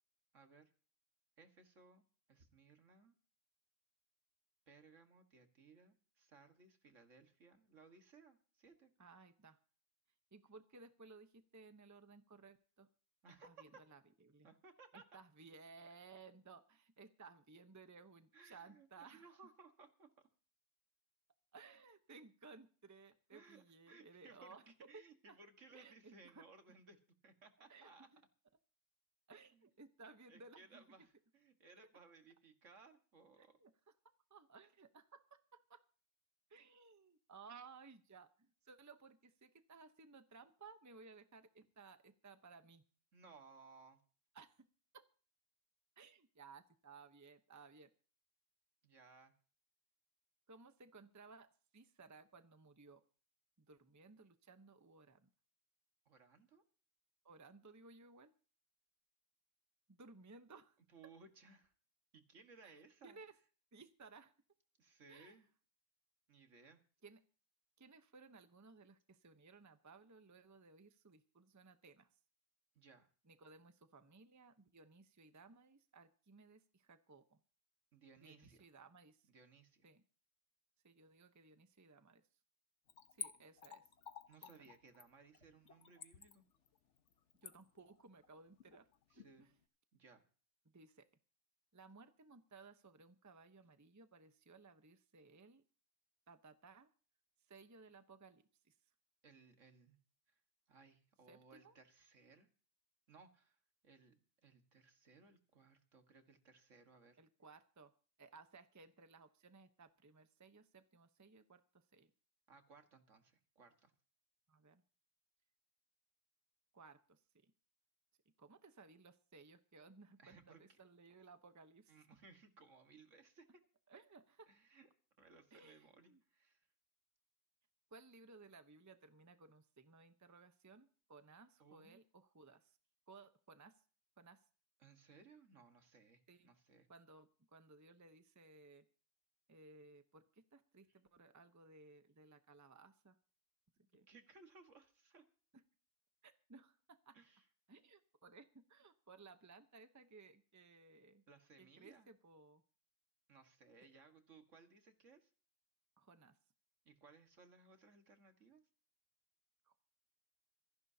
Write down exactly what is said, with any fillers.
A ver, Éfeso, Esmirna, Pérgamo, Tiatira, Sardis, Filadelfia, la Odisea, siete. Ah, ahí está. ¿Y por qué después lo dijiste en el orden correcto? Estás viendo la Biblia. Estás viendo. Estás viendo, eres un chanta. No. Te encontré, te pillé. Eres... ¿Y, por qué, ¿Y por qué lo dices en orden después? Estás viendo es la que era para era pa verificar, po. Ay, ya. Solo porque sé que estás haciendo trampa, me voy a dejar esta, esta para mí. No. Ya, sí, estaba bien, estaba bien. Ya. ¿Cómo se encontraba Císara cuando murió? ¿Durmiendo, luchando u orando? ¿Orando? ¿Orando, digo yo igual? ¿Durmiendo? Pucha. ¿Y quién era esa? ¿Quién es Císara? Sí. Ni idea. ¿Quién, ¿Quiénes fueron algunos de los que se unieron a Pablo luego de oír su discurso en Atenas? Ya. Nicodemo y su familia, Dionisio y Dámaris, Arquímedes y Jacobo. Dionisio. Dionisio y Dámaris. Dionisio. Sí. Sí, yo digo que Dionisio y Dámaris. Sí, esa es. No sabía que Dámaris era un nombre bíblico. Yo tampoco, me acabo de enterar. Sí, ya. Dice, la muerte montada sobre un caballo amarillo apareció al abrirse el tatatá, sello del Apocalipsis. El, el, ay, o oh, el tercer, no, el, el tercero, el cuarto, creo que el tercero, a ver. El cuarto, eh, o sea, es que entre las opciones está primer sello, séptimo sello y cuarto sello. Ah, cuarto entonces, cuarto. A ver. Cuarto, sí. sí. ¿Cómo te sabís los sellos? ¿Qué onda? ¿Cuántas veces has leído el Apocalipsis? Como mil veces. Me lo sé de memoria. ¿Cuál libro de la Biblia termina con un signo de interrogación? ¿Jonás, oh. Joel o Judas? Jo- Jonás, Jonás. ¿En serio? No, no sé, sí. no sé. Cuando, cuando Dios le dice, eh, ¿por qué estás triste por algo de, de la calabaza? No sé qué. ¿Qué calabaza? No, por, por la planta esa que, que, ¿La semilla? que crece por... No sé, ya, ¿tú cuál dices que es? Jonás. ¿Y cuáles son las otras alternativas?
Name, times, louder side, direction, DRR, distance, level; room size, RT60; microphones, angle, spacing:
voice 1, 0.3-0.7 1.4-2.0 2.3-3.2 4.7-8.9 13.2-13.8 14.4-15.0 18.3-20.1 23.3-28.1 29.5-29.6 30.3-33.6 43.1-44.0 48.8-49.3 56.1-56.6 60.9-61.7 62.1-63.2 64.8-65.5 66.3-66.8 72.8-73.1 77.9-78.7 79.3-79.9 84.3-86.4 89.1-89.5 89.9-90.2 99.2-100.0 100.3-100.4 100.7-102.5 103.1-107.2 112.5-113.9 120.2-120.6 121.9-123.6 124.5-124.9 125.2-126.7 131.6-132.0 134.8-136.9 144.1-145.3 147.1-147.5 151.3-152.1 153.3-155.3 156.9-158.6, right 4 dB, 70° right, 6 dB, 2.0 m, -63 dB
voice 2, 9.0-9.6 10.3-12.9 13.4-14.5 14.9-19.3 21.5-25.4 25.7-26.4 27.7-28.2 29.3-31.0 33.4-33.7 34.3-35.8 36.5-42.8 44.3-44.7 44.9-45.1 46.0-47.9 50.5-51.5 51.7-53.0 53.6-55.3 57.2-58.3 59.9-60.8 62.6-63.3 63.7-64.3 65.1-65.4 67.0-67.2 67.8-72.2 73.2-77.4 78.2-79.3 79.8-80.0 80.8-82.3 83.1-83.9 87.4-88.9 89.2-89.5 90.6-91.0 91.7-95.6 96.3-96.9 97.4-98.8 101.3-101.8 107.2-112.1 114.5-114.8 116.7-117.5 118.4-122.1 123.9-124.5 125.5-126.2 127.9-132.8 133.1-133.8 134.2-134.4 136.3-136.5 136.9-138.8 139.5-143.2 143.9-144.1 145.5-145.6 146.2-147.2 147.7-151.2 151.6-152.6 156.0-156.4 159.6-159.7, right 4 dB, 15° right, 9 dB, 0.8 m, -60 dB
Splash splatter / Trickle dribble, 82.9-89.3 89.6-89.7, left 7 dB, 65° left, 1.2 m, -52 dB
26.5 x 10.5 x 2.8 m, 0.39 s
omnidirectional pair, 1.3 m